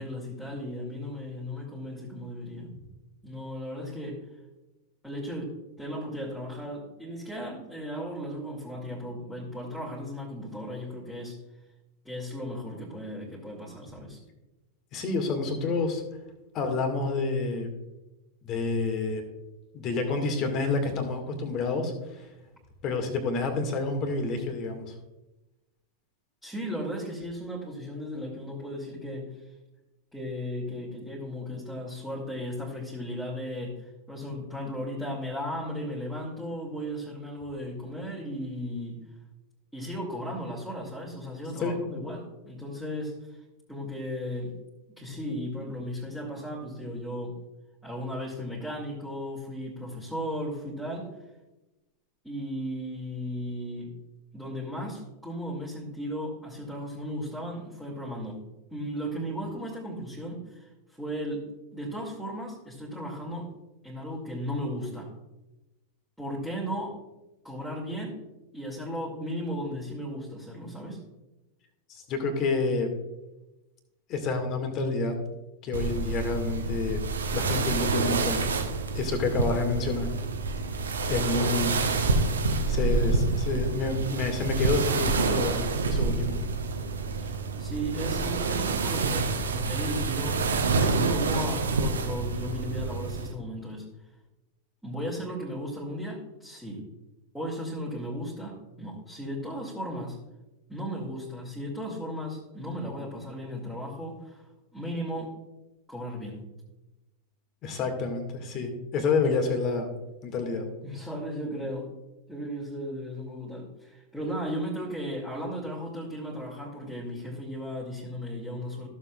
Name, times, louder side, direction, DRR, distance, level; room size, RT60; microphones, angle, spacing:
voice 1, 0.0-2.7 3.2-4.2 5.0-11.4 12.0-14.2 26.4-29.3 30.1-39.0 39.7-43.4 43.7-44.5 44.9-47.4 47.8-51.1 52.2-53.9 54.3-58.4 58.7-61.5 61.7-63.5 63.8-65.1 66.2-67.0 67.4-68.2 68.5-71.0 87.2-90.4 90.8-93.8 94.8-96.8 97.3-100.2 100.7-104.5 104.7-105.3 105.9-106.4 110.8-111.9 112.3-118.9, equal, ahead, -6 dB, 2.4 m, -36 dB
voice 2, 14.9-16.0 16.5-17.7 18.4-19.2 19.7-22.3 22.8-24.9 41.6-41.7 71.9-72.9 74.1-75.1 75.6-77.0 77.3-78.5 78.9-80.1 81.1-81.7 82.7-86.4 107.6-109.9 110.2-110.6, left 3 dB, 35° left, 5 dB, 2.0 m, -28 dB
sound 1, 75.7-93.3, right 4 dB, 70° right, 1.0 m, -28 dB
14.5 x 7.4 x 2.4 m, 1.0 s
figure-of-eight pair, 90°, 0 cm